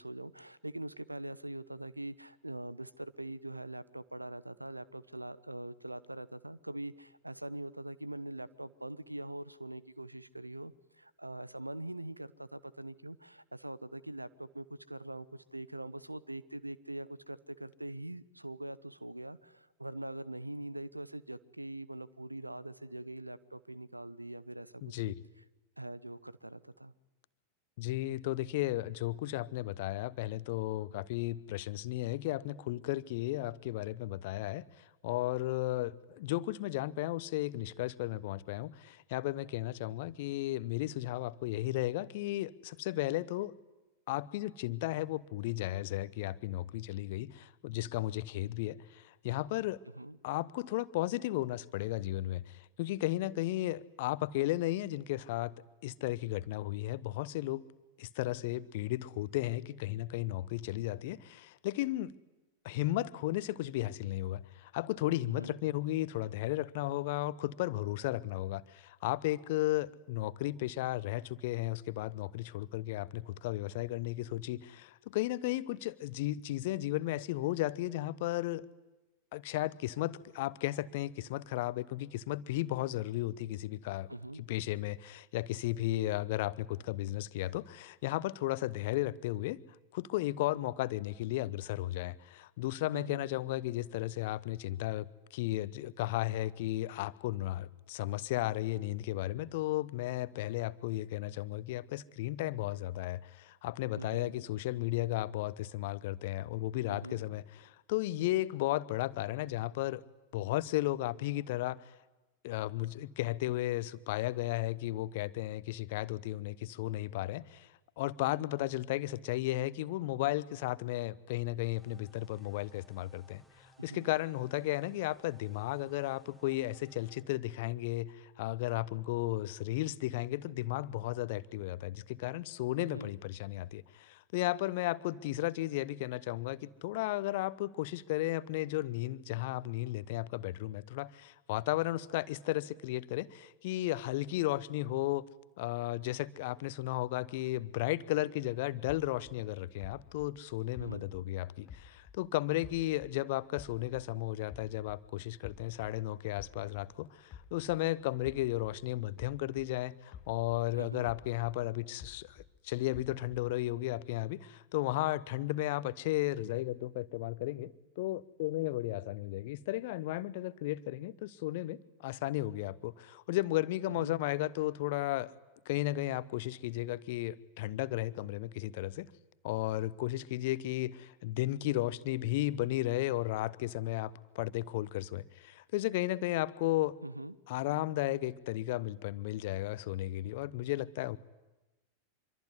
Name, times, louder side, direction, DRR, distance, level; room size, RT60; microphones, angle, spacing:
voice 1, 0.0-25.1 25.8-26.9 50.0-50.2 65.3-65.6 84.1-84.4 92.9-93.3 104.0-104.3 106.9-107.2 123.8-124.1 132.8-133.1 150.8-151.1 160.8-161.1 173.9-174.2 187.0-187.3, right 1 dB, 85° right, 19 dB, 0.9 m, -43 dB
voice 2, 24.8-25.1 27.8-43.5 44.1-49.8 50.2-55.5 55.8-57.6 58.0-62.1 62.6-78.6 79.3-84.1 84.4-89.6 89.9-110.0 110.3-111.8 112.4-117.7 118.0-145.2 145.6-175.3 175.6-179.1 179.4-186.9 187.5-191.2, left 16 dB, 50° left, 18 dB, 1.0 m, -34 dB
sound 1, 121.7-127.2, equal, 5° right, 5.4 m, -64 dB
sound 2, 148.9-152.3 152.6-155.1 155.4-159.8 160.1-162.6 162.9-163.6, left 7 dB, 35° left, 1.6 m, -52 dB
25.5 x 23.5 x 9.8 m, 1.1 s
figure-of-eight pair, 90°, 0 cm